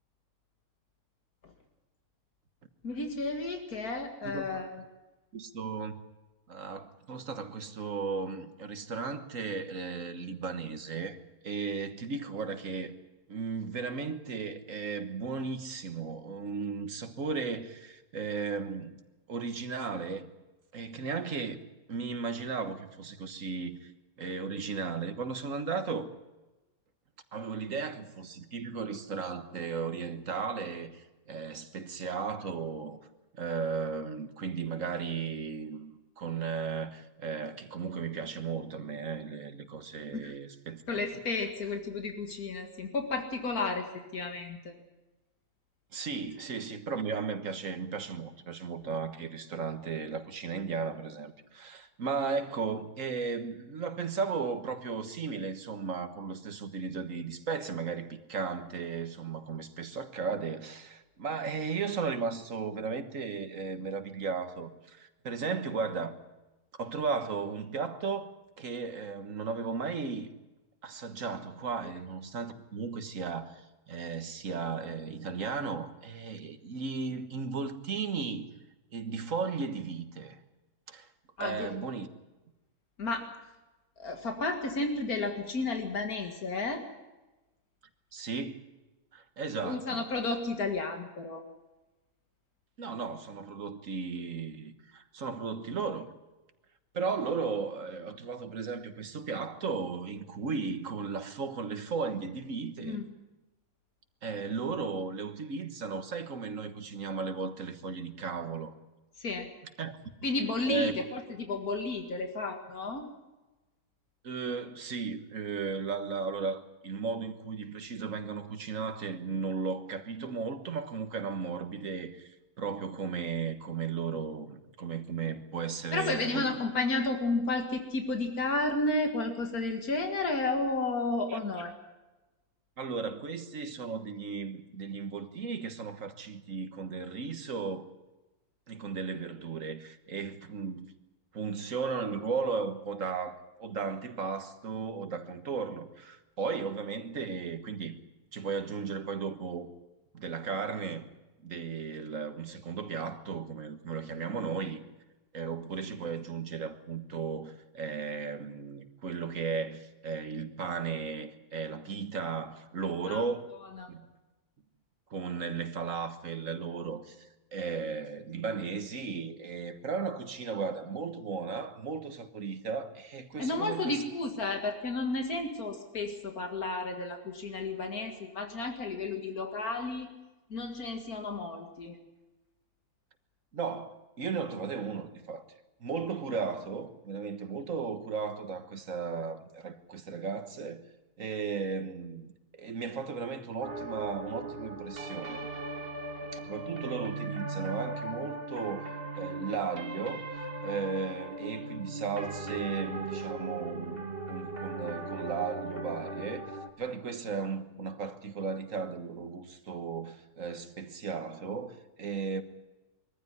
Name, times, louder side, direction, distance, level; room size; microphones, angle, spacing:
voice 1, 2.8-4.8 40.1-40.3 40.9-43.9 44.1-44.8 81.4-81.7 83.0-83.3 84.0-86.8 89.6-91.4 102.8-103.0 109.2-109.5 110.2-113.1 125.9-131.7 163.1-163.2 163.8-163.9 173.4-180.1 180.5-182.0, left 2 dB, 80° left, 2.5 m, -32 dB
voice 2, 5.3-5.9 6.5-11.2 11.4-12.9 13.3-19.0 19.3-20.3 20.7-21.6 21.9-23.9 24.2-26.1 27.3-33.0 33.3-41.0 45.9-66.1 66.7-70.3 70.8-78.5 78.9-80.4 80.9-81.1 81.4-82.1 88.1-88.7 89.1-90.0 92.8-96.1 96.9-103.0 104.2-108.7 109.8-109.9 110.7-110.9 114.2-126.6 131.3-131.4 132.8-137.9 138.7-140.9 141.3-148.0 148.3-149.7 150.1-151.1 151.4-154.8 155.3-163.5 163.9-164.0 165.1-174.0 183.5-185.4 185.8-190.8 191.2-192.3 192.5-195.5 196.3-198.9 199.2-200.2 200.6-206.5 206.8-212.4, right 5 dB, 60° right, 1.8 m, -35 dB
sound 1, 193.6-206.7, right 3 dB, 40° right, 2.0 m, -38 dB
22.5 x 14.5 x 9.8 m
omnidirectional pair, 1.5 m